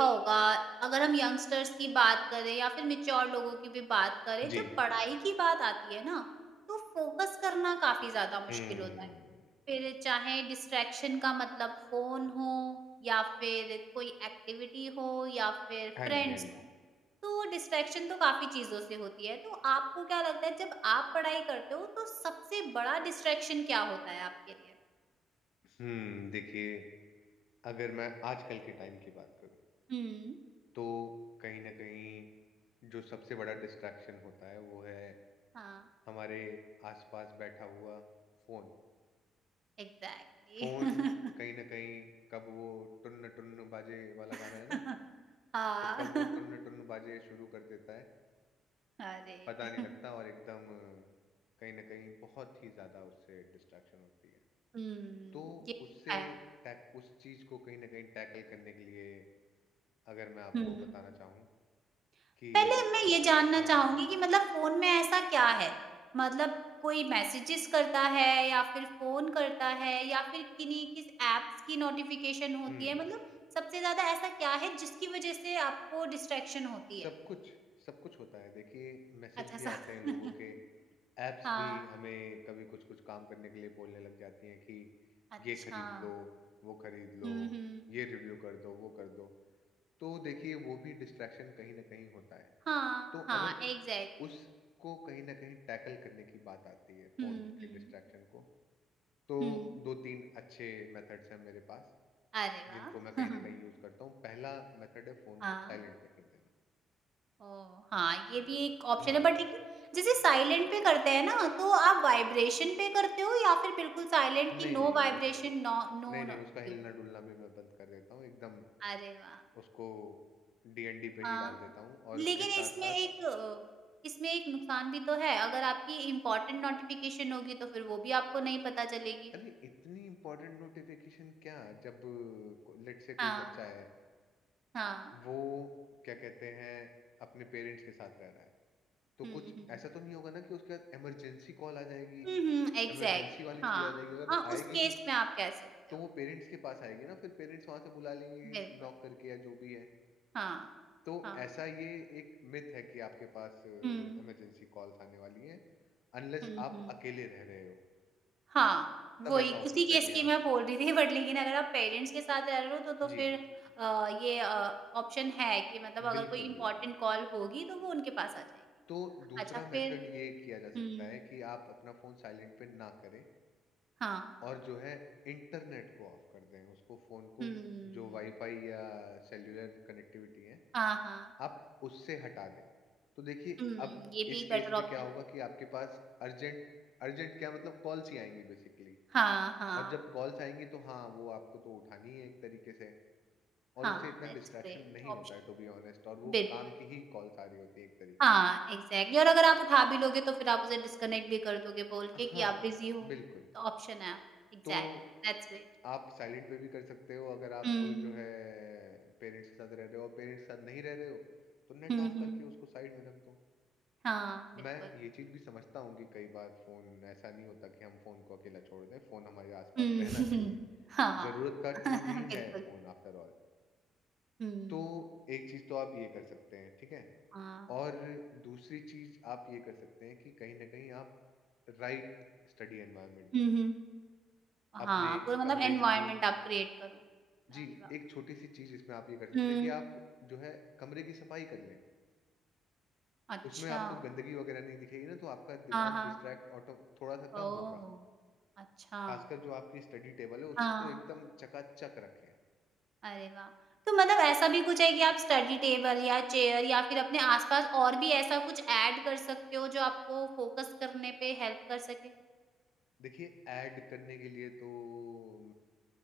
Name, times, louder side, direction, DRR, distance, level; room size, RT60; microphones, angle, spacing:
voice 1, 0.0-4.5 4.8-6.2 6.7-8.9 9.7-16.4 17.2-24.3 24.6-24.7 29.9-30.3 35.5-35.8 39.8-40.2 40.5-41.1 44.3-45.0 45.5-46.3 49.0-49.5 49.8-49.9 54.7-55.4 56.1-56.3 60.5-61.0 62.5-65.7 66.1-66.5 66.8-73.2 73.6-77.0 79.7-79.8 80.0-80.3 81.4-81.8 85.7-85.9 87.2-87.9 92.7-94.1 97.2-97.9 99.4-99.6 102.3-102.9 103.2-103.4 105.4-105.8 107.4-109.5 109.9-116.4 118.8-119.4 121.2-121.5 122.1-123.6 124.0-129.3 133.2-133.5 134.7-135.1 139.2-139.4 142.2-143.2 143.6-143.9 144.3-144.4 144.7-145.5 148.5-148.7 150.3-150.7 151.2-151.3 153.8-154.2 156.4-156.8 158.5-158.9 159.2-163.4 163.8-168.4 169.7-169.9 170.8-171.1 174.0-174.3 177.4-178.0 180.7-181.3 183.6-183.8 184.1-184.8 189.1-189.9 193.8-194.0 194.3-194.4 194.6-194.8 195.1-195.2 196.2-196.5 198.2-203.1 203.6-204.2 204.5-204.8 205.2-205.6 207.6-208.2 211.9-212.4 214.0-214.6 219.8-220.5 220.9-221.3 221.9-222.6 224.4-224.7 227.3-227.7 233.3-233.8 234.8-236.9 239.3-239.7 243.3-243.9 245.7-246.2 247.3-248.0 248.6-248.7 248.9-249.2 250.6-251.0 253.0-253.5 253.9-262.1, right 6 dB, 55° right, 9 dB, 0.4 m, -32 dB
voice 2, 4.4-4.7 8.5-9.4 16.0-16.6 25.6-26.9 27.6-29.5 30.7-32.3 32.8-35.2 36.1-38.1 38.5-38.7 40.6-41.0 41.4-44.8 46.0-48.1 49.5-51.1 51.6-54.1 55.3-56.4 56.6-59.2 60.1-61.5 62.4-62.8 63.6-63.8 72.6-73.0 76.9-80.6 81.2-84.9 85.4-86.3 86.6-87.5 87.9-89.3 90.0-92.5 93.1-93.5 94.2-94.5 94.8-98.4 99.3-101.8 102.7-106.4 109.0-109.3 114.5-115.5 116.1-118.6 119.5-120.2 120.6-123.0 129.3-133.9 135.1-135.7 136.0-136.9 137.2-138.5 139.2-142.3 142.9-144.9 145.9-149.9 151.1-155.6 156.1-157.8 159.2-160.3 163.0-163.3 166.0-166.9 168.9-173.2 174.4-177.6 177.8-180.6 181.4-181.5 181.8-182.6 183.2-184.0 184.3-186.6 187.0-189.0 189.7-192.9 193.8-198.2 202.1-202.6 203.0-203.5 204.6-205.0 205.8-211.2 211.7-213.4 214.6-220.5 221.2-223.3 224.7-227.1 227.7-231.1 231.7-232.0 232.4-233.3 234.8-236.1 237.5-239.8 240.2-241.8 243.4-247.8 249.1-252.3 263.0-265.5, left 8 dB, 85° left, 9 dB, 0.4 m, -45 dB
8.3 x 4.6 x 3.1 m, 1.5 s
cardioid pair, 90°, 0 cm